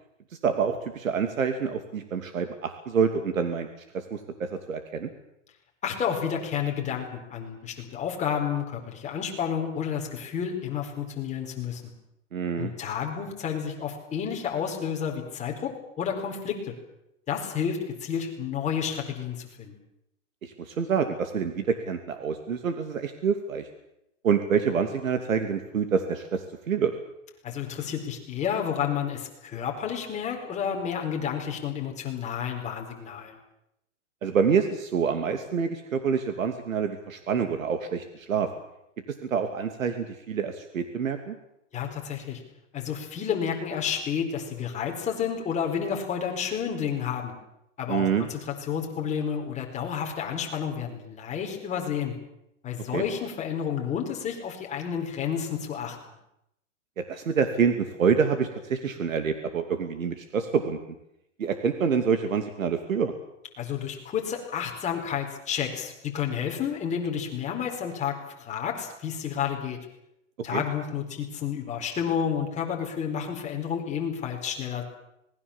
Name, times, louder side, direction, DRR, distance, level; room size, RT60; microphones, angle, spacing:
voice 1, 0.4-3.7 3.9-5.1 12.3-12.7 20.4-23.7 24.2-26.9 34.2-38.5 39.2-41.3 47.9-48.2 52.9-53.0 57.0-60.8 61.4-63.1 70.5-70.6, right 6 dB, 90° right, 7 dB, 2.8 m, -27 dB
voice 2, 5.8-11.8 12.6-16.7 17.3-19.8 27.4-33.4 41.7-42.4 42.7-47.3 47.8-52.1 52.6-56.0 63.6-69.8 70.4-74.8, left 8 dB, 20° left, 1 dB, 4.6 m, -30 dB
25.5 x 20.5 x 7.4 m, 0.82 s
hypercardioid pair, 150°, 39 cm